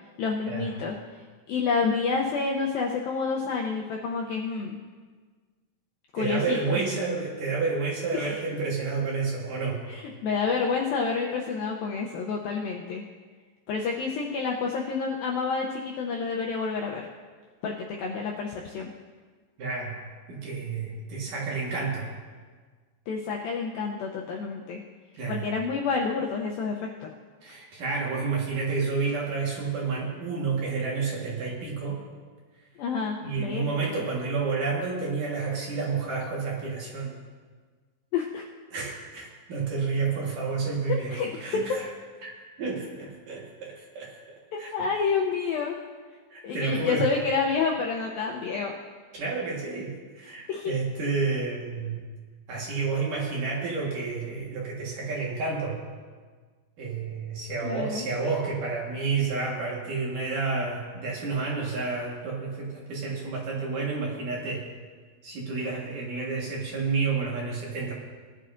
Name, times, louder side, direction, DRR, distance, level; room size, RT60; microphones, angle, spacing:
voice 1, 0.2-1.0 1.5-4.8 6.1-6.8 8.1-8.4 9.9-13.0 13.7-17.1 17.6-18.9 23.1-24.8 25.3-27.1 32.8-34.0 38.1-38.4 41.1-41.8 44.5-45.8 46.4-48.7 50.5-50.7 57.6-58.1, left 5 dB, 80° left, -1 dB, 2.1 m, -29 dB
voice 2, 6.2-9.8 19.6-22.1 25.2-25.5 27.4-32.0 33.2-37.1 38.7-41.9 42.2-42.3 42.6-44.7 46.3-47.1 49.1-52.0 52.5-55.8 56.8-64.7 65.2-67.9, right 4 dB, 60° right, -3 dB, 2.7 m, -30 dB
19.5 x 11.0 x 2.6 m, 1.5 s
omnidirectional pair, 5.0 m